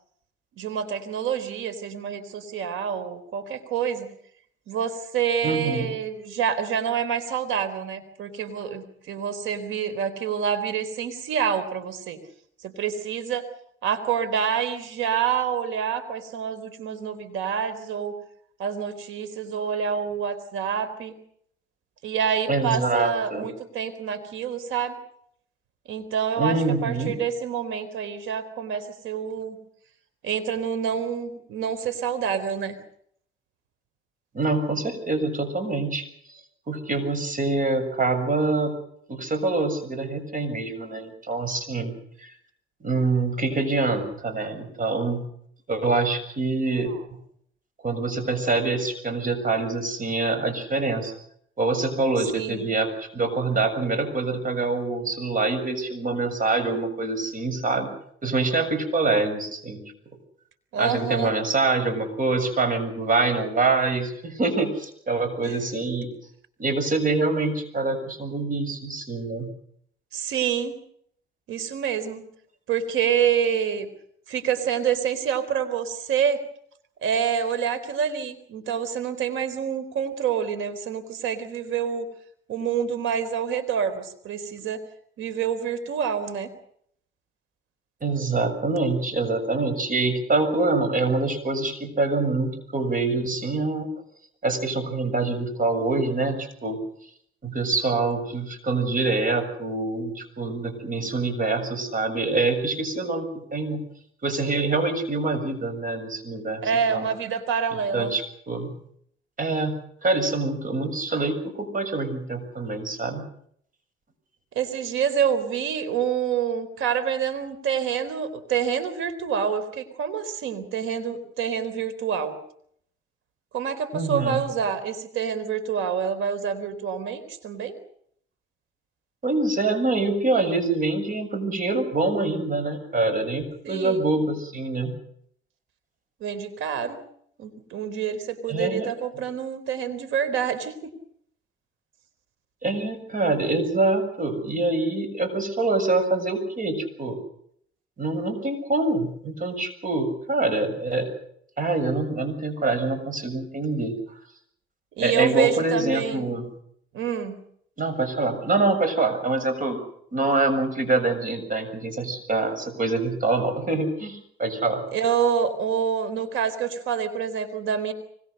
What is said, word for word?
de uma tecnologia, seja uma rede social, qualquer coisa, Uhum. você já, já não é mais saudável, né? Porque vo- que você vi, aquilo lá vira essencial para você. Você precisa acordar e já olhar quais são as últimas novidades ou as notícias, ou olhar o WhatsApp, e aí passa Exato. muito tempo naquilo, sabe? Então eu acho que a partir Uhum. desse momento aí já começa a ser o. Entra no não, não ser saudável, né? Não, com certeza, totalmente. Porque você acaba, o que você falou, você vira refém mesmo, né? Então, assim, hum, o que que adianta, né? Então, eu acho que quando você percebe esses pequenos detalhes, assim, a, a diferença. Como você falou, já Sim, teve épocas de eu acordar, a primeira coisa era pegar o celular e ver se tinha alguma mensagem, alguma coisa assim, sabe? Principalmente na época de colégio, assim, tipo, ah, será que tem uma aham, mensagem, alguma coisa, tipo, ah, meu amigo vai, não vai, aquela coisa assim. E aí você vê realmente, cara, a questão do vício, assim, né? sim, isso mesmo. Porque fica sendo essencial para você é olhar aquilo ali. Então você não tem mais um controle, né? Você não consegue viver o, o mundo mais ao redor. Você precisa viver o virtual, né? Exatamente, exatamente. E aí que tá o problema. É uma das coisas que pega muito, que eu vejo, assim, é essa questão com a realidade virtual hoje, né? Tipo, o pessoal que ficando direto, tipo, na- nesse universo, sabe? É que eu esqueci o nome que tem, né? Que você re- realmente cria uma vida, né, nesse universo e É tal. uma vida Então, paralela. tipo, é, cara, isso é muito, muito assustador e preocupante ao mesmo tempo também, sabe? Esses dias eu vi um cara vendendo um terreno, terreno virtual. Eu fiquei, como assim, terreno, terreno virtual? Como é que a pessoa vai Uhum. usar esse terreno virtual? Ela vai usar virtualmente também? Pois é, não, e o pior, às vezes vende por um dinheiro bom ainda, né, cara? Nem por coisa Sim, boba, assim, né? vende caro. Um, um dinheiro que você poderia estar É, comprando um terreno de verdade. é, cara, exato. E aí, é o que você falou, você vai fazer o quê? Tipo, não, não tem como. Então, tipo, cara, é... ai, eu não, eu não tenho coragem, eu não consigo entender. E É, é eu igual, vejo por também. exemplo. Hum, Não, pode falar. Não, não, pode falar. É um exemplo, não é muito ligado à in- da inteligência artificial, essa coisa virtual, não. Pode falar. eu, o- no caso que eu te falei, por exemplo, da minha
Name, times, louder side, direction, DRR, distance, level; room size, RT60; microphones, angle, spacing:
voice 1, 0.6-4.1 4.7-12.2 12.6-13.5 13.8-18.2 18.6-21.1 22.0-25.0 25.9-29.6 30.2-32.7 46.9-47.0 52.3-52.7 60.7-61.3 65.4-65.6 70.1-70.8 71.5-72.2 72.7-73.9 74.3-76.4 77.0-82.1 82.5-84.8 85.2-86.5 106.6-108.1 114.6-122.4 123.5-127.7 133.6-134.0 136.2-137.0 137.4-140.7 155.0-156.3 156.9-157.4 164.9-167.9, right 7 dB, 85° right, 12 dB, 4.0 m, -27 dB
voice 2, 5.4-5.9 22.5-23.5 26.4-27.1 34.3-36.4 36.7-38.8 39.1-42.3 42.8-45.2 45.7-46.9 47.8-51.1 51.6-57.9 58.2-59.8 60.8-66.1 66.6-69.5 88.0-93.9 94.4-96.8 97.4-103.8 104.2-106.6 106.9-107.0 107.9-108.7 109.4-113.3 123.9-124.4 129.2-135.0 138.5-138.9 142.6-147.2 148.0-151.1 151.6-154.0 155.0-156.5 157.8-159.8 160.1-164.9, right 3 dB, 45° right, 9 dB, 7.0 m, -25 dB
25.0 x 23.0 x 6.7 m, 0.67 s
cardioid pair, 90°, 20 cm